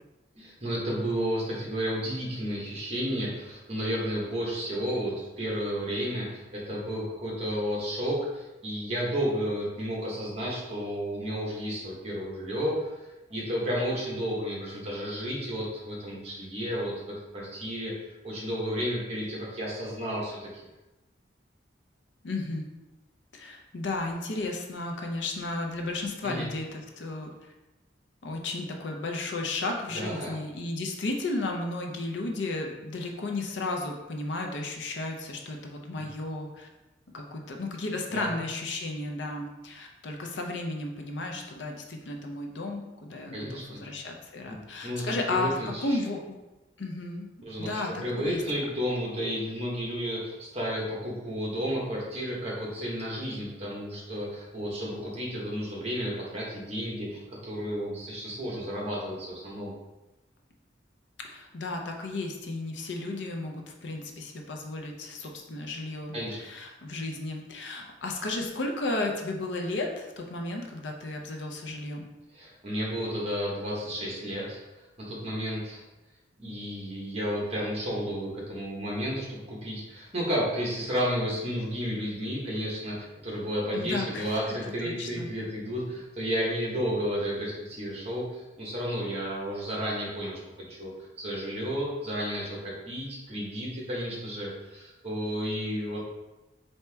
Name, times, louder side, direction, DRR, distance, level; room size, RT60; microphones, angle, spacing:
voice 1, 0.3-13.0 13.3-17.9 18.2-20.7 26.2-26.5 29.9-30.4 38.1-38.4 43.3-43.8 44.5-46.0 47.4-59.7 66.1-66.4 72.3-74.6 75.0-75.8 76.4-90.4 90.7-96.1, equal, 35° right, -4 dB, 1.2 m, -32 dB
voice 2, 22.2-22.6 23.3-27.3 28.2-36.7 37.1-46.2 46.8-47.3 47.6-48.4 61.2-72.1 83.7-84.5 84.8-85.3, left 2 dB, 70° left, 1 dB, 0.6 m, -34 dB
4.3 x 2.8 x 3.4 m, 1.0 s
head